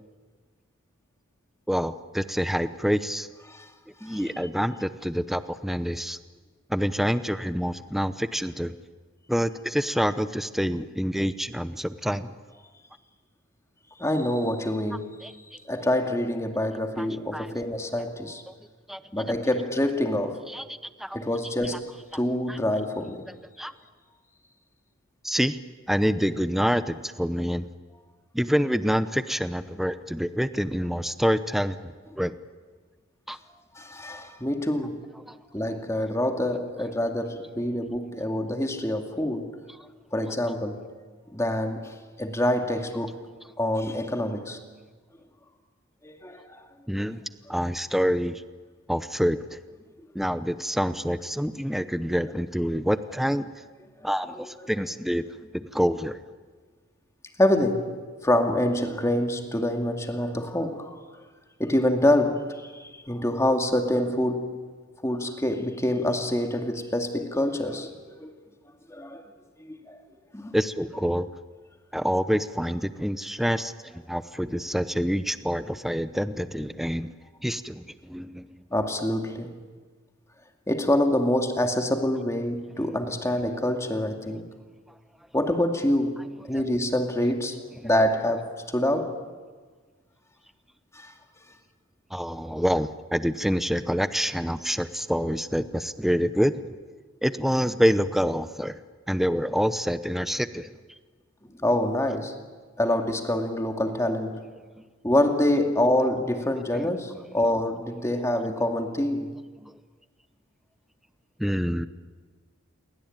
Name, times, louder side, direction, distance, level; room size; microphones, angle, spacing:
voice 1, 1.7-3.3 4.0-6.2 6.7-8.7 9.3-12.3 15.2-15.3 17.0-17.1 17.3-17.5 18.5-18.6 18.9-19.0 20.5-21.2 22.5-22.6 23.6-23.7 25.2-25.6 25.9-27.7 28.3-31.8 32.2-32.3 33.3-33.4 35.3-35.4 46.9-47.2 47.5-48.4 48.9-49.6 50.1-53.6 54.0-56.2 70.5-71.3 71.9-77.1 77.4-78.5 92.1-96.8 97.2-98.8 99.1-100.7 106.8-106.9 108.4-108.5 109.6-109.7 111.4-111.9, equal, ahead, 0.8 m, -27 dB
voice 2, 14.0-15.2 15.7-18.4 19.1-20.5 21.1-23.3 33.7-35.0 35.5-39.6 40.1-40.8 41.3-43.2 43.6-44.6 46.0-46.6 54.3-54.4 57.4-61.0 61.6-64.6 65.0-68.3 68.9-69.3 69.6-70.0 70.3-70.5 78.7-79.6 80.7-84.6 85.3-86.2 86.5-89.2 90.9-91.1 101.6-102.4 102.8-104.5 105.0-109.3, left 1 dB, 15° left, 2.3 m, -26 dB
28.5 x 23.0 x 9.1 m
head